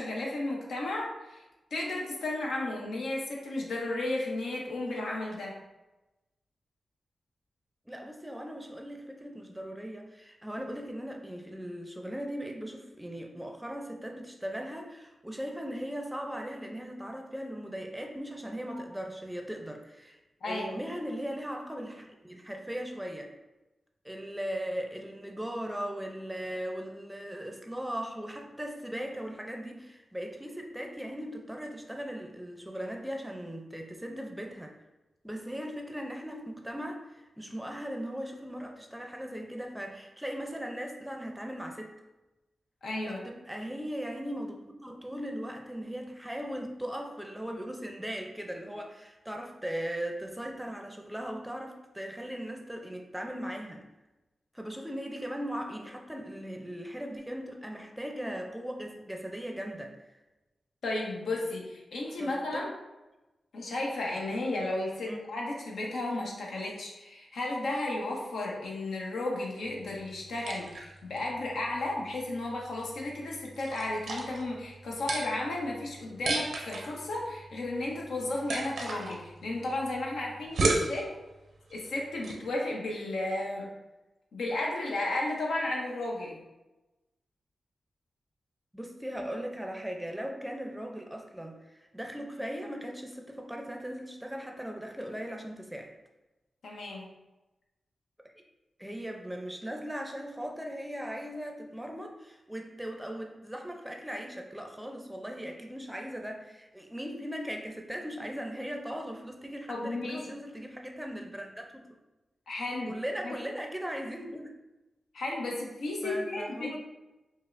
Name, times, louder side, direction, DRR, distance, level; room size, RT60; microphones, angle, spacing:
voice 1, 0.0-1.4 1.7-5.5 18.7-18.8 20.4-20.8 42.8-43.2 60.8-62.7 63.5-81.2 81.7-83.7 84.3-86.4 96.6-97.1 109.7-110.3 112.5-112.9 113.2-113.3 115.1-116.8, left 2 dB, 85° left, -2 dB, 0.7 m, -34 dB
voice 2, 7.9-20.2 20.4-23.4 24.0-34.7 35.2-41.9 43.1-53.8 54.5-60.0 62.2-62.6 65.1-65.3 88.7-95.9 98.8-111.9 112.9-114.5 116.0-116.8, equal, 5° right, 2 dB, 0.5 m, -38 dB
sound 1, 69.6-82.5, right 2 dB, 75° right, 0.6 m, -36 dB
5.2 x 2.1 x 2.5 m, 1.0 s
cardioid pair, 65°, 0 cm